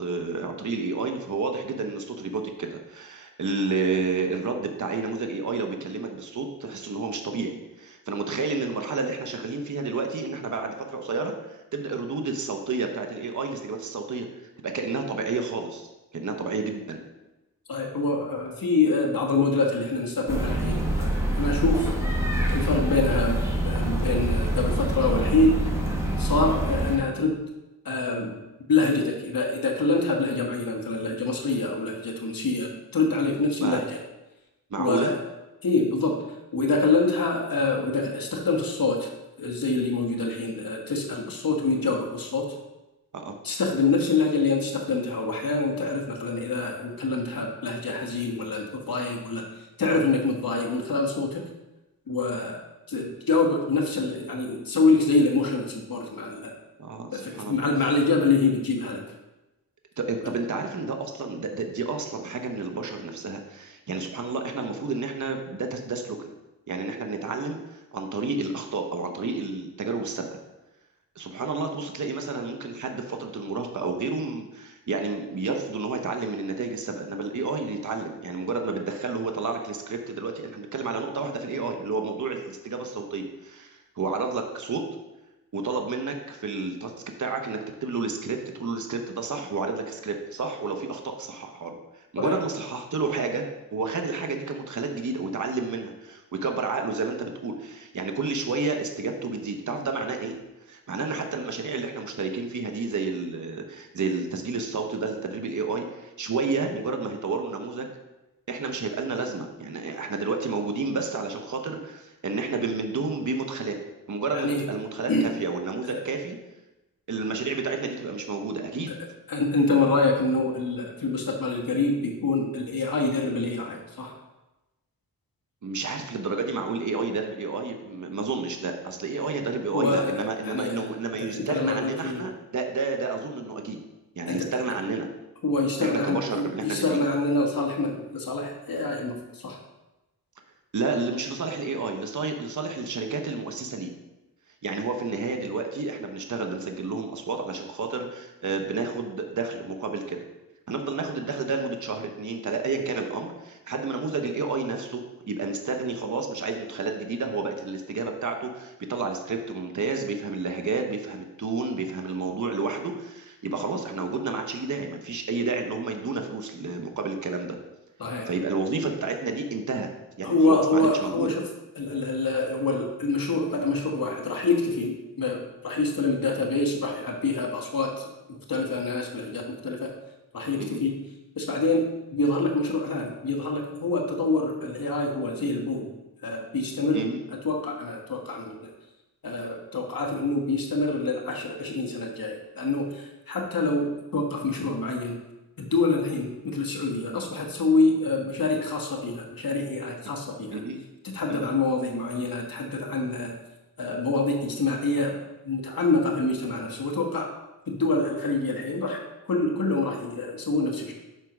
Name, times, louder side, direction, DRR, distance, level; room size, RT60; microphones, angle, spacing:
voice 1, 0.0-17.0 33.6-33.8 34.7-35.1 43.1-43.4 49.8-50.0 56.8-57.6 60.0-66.2 66.7-70.4 71.2-84.9 85.5-86.9 87.2-91.7 92.1-93.5 93.7-100.4 100.7-107.9 108.5-113.8 114.1-116.4 117.1-118.9 125.6-133.8 134.2-135.1 135.8-137.0 140.7-143.9 144.6-150.2 150.7-167.6 168.3-169.9 170.2-171.3 180.6-180.8 186.9-187.2 200.5-200.8 201.3-201.5, right 4 dB, 50° right, 5 dB, 0.9 m, -30 dB
voice 2, 17.7-21.1 21.4-21.9 22.5-23.4 23.6-25.6 26.2-27.3 27.8-28.4 28.7-34.0 34.8-35.1 35.6-36.2 36.5-39.1 39.4-42.5 43.4-49.4 49.8-51.4 52.1-52.6 52.9-56.5 57.1-59.0 92.2-92.4 114.3-114.7 115.1-115.3 115.9-116.0 118.9-119.0 119.3-124.1 129.7-130.9 131.3-132.2 134.3-134.5 135.4-139.6 168.0-168.3 170.2-171.4 171.7-179.9 180.3-180.9 181.4-185.9 186.2-187.1 187.4-188.7 189.2-195.2 195.6-200.6 201.1-203.4 203.8-205.1 205.4-207.3 207.7-209.0 209.3-210.9, left 3 dB, 65° left, 0 dB, 1.4 m, -26 dB
sound 1, 20.3-27.0, right 1 dB, 10° right, 1.5 m, -26 dB
5.9 x 4.5 x 6.0 m, 1.0 s
cardioid pair, 45°, 37 cm